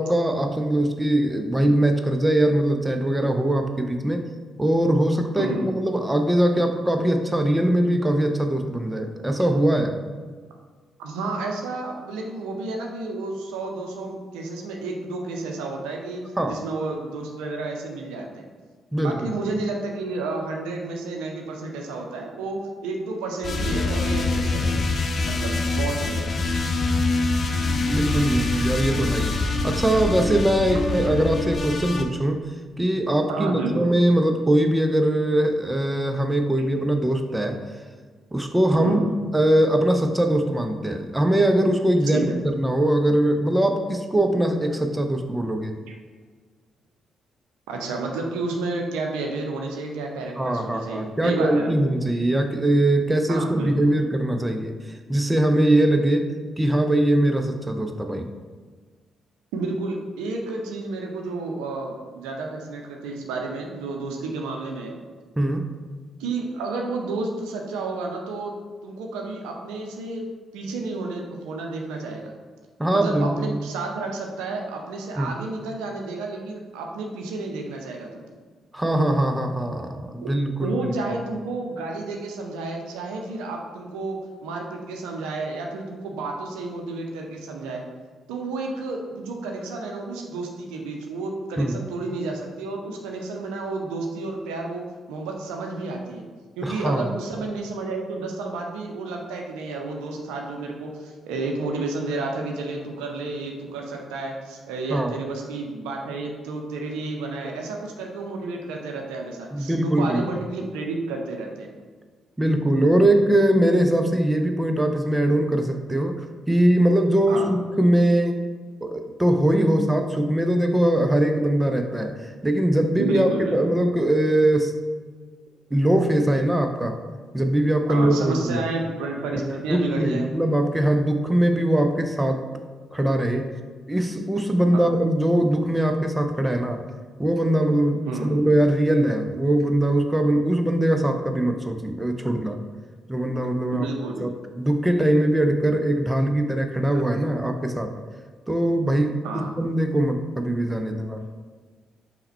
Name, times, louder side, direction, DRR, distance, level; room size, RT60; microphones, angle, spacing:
voice 1, 0.0-4.2 4.6-10.0 16.4-16.6 18.9-19.3 27.9-32.5 32.8-37.6 38.3-39.0 39.3-45.8 50.4-54.8 55.1-56.3 56.6-58.3 65.4-65.7 72.8-73.6 75.2-75.3 78.7-80.9 91.6-91.8 96.6-97.1 104.9-105.2 107.4-107.5 109.5-110.2 112.4-118.5 118.8-124.7 125.7-127.0 127.3-128.7 129.3-132.4 132.9-133.5 133.9-136.8 137.2-142.6 143.1-143.9 144.2-147.9 148.5-149.1 149.6-151.2, right 1 dB, 15° right, 5 dB, 0.5 m, -21 dB
voice 2, 5.4-5.7 11.0-16.2 16.5-18.5 19.0-24.8 25.2-26.3 33.3-33.9 38.8-39.0 42.1-42.4 47.7-51.8 53.3-54.0 59.5-65.0 66.2-68.6 68.8-70.2 70.5-72.3 72.9-78.3 80.2-80.3 80.6-87.8 88.3-96.3 96.6-111.7 117.3-117.5 123.0-123.6 127.9-130.3 134.7-134.9 138.1-138.4 143.7-144.2 149.2-149.5, right 3 dB, 70° right, 1 dB, 0.5 m, -31 dB
sound 1, 23.4-32.1, left 3 dB, 45° left, 0.5 m, -25 dB
5.5 x 2.1 x 4.3 m, 1.5 s
figure-of-eight pair, 40°, 0 cm